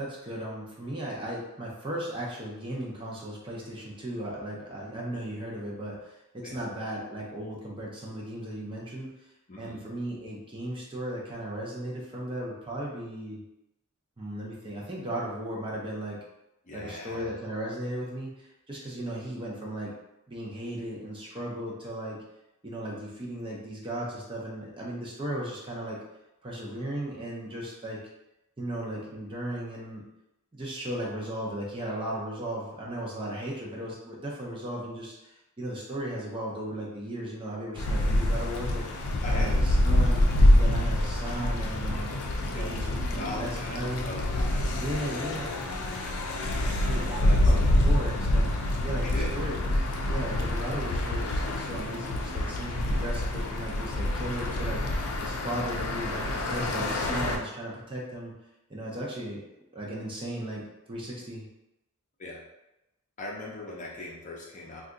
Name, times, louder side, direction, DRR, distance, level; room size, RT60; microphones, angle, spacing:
voice 1, 0.0-9.3 9.6-13.4 14.2-16.2 16.7-19.9 20.3-22.2 22.6-26.0 26.4-28.0 28.6-30.0 30.5-38.9 39.2-40.3 40.6-42.2 42.5-44.1 44.8-45.6 46.9-48.5 48.8-49.6 50.1-58.3 58.7-59.4 59.7-61.5, right 1 dB, 25° right, -4 dB, 0.6 m, -36 dB
voice 2, 16.7-17.3 39.2-39.5 42.5-44.7 47.1-47.5 49.0-49.3 62.2-62.4 63.2-64.8, left 1 dB, 35° left, -3 dB, 0.6 m, -39 dB
sound 1, 37.8-57.4, left 1 dB, 90° left, 0.5 m, -26 dB
2.7 x 2.4 x 3.7 m, 0.91 s
head